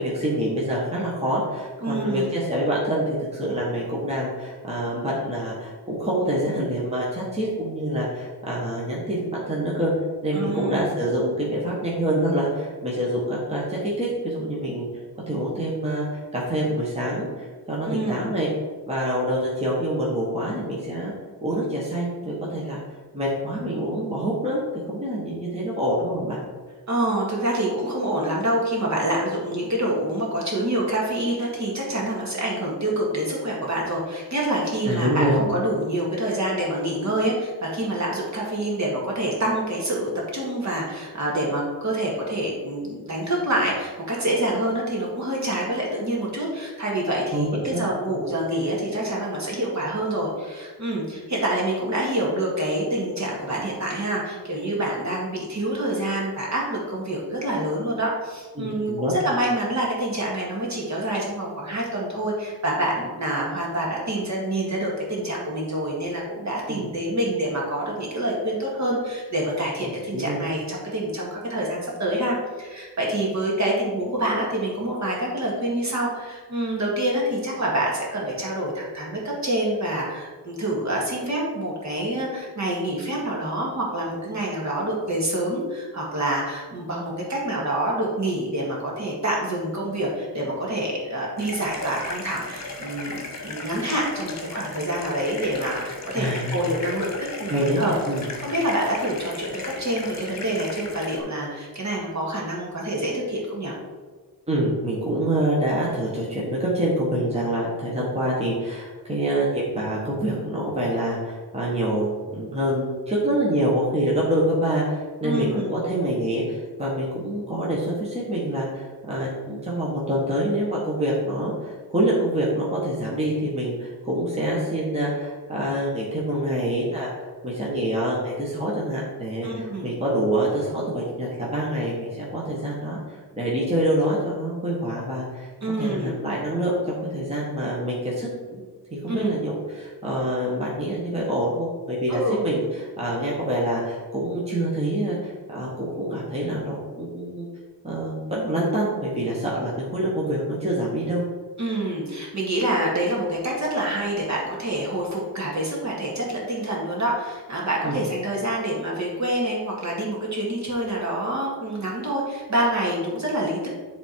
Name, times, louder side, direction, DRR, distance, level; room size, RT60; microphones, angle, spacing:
voice 1, 0.0-9.9 10.2-14.9 15.3-18.5 18.9-21.1 21.4-22.8 23.1-26.4 34.9-35.4 47.3-48.2 58.6-59.1 66.7-66.9 69.8-70.4 96.1-96.5 97.5-98.3 104.5-129.5 129.8-135.5 135.8-138.6 138.9-147.5 147.8-151.2 157.8-158.0, right 1 dB, 15° right, -5 dB, 1.3 m, -26 dB
voice 2, 1.8-2.4 10.3-10.9 17.8-18.3 26.9-96.3 96.5-97.1 97.4-98.0 98.4-103.7 115.2-115.7 129.4-129.9 135.6-136.1 139.1-139.4 142.1-142.4 151.6-163.7, right 1 dB, 45° right, -3 dB, 1.9 m, -26 dB
sound 1, 91.4-101.2, left 3 dB, 40° left, 1.2 m, -36 dB
10.0 x 3.6 x 4.5 m, 1.4 s
wide cardioid pair, 175°, 40 cm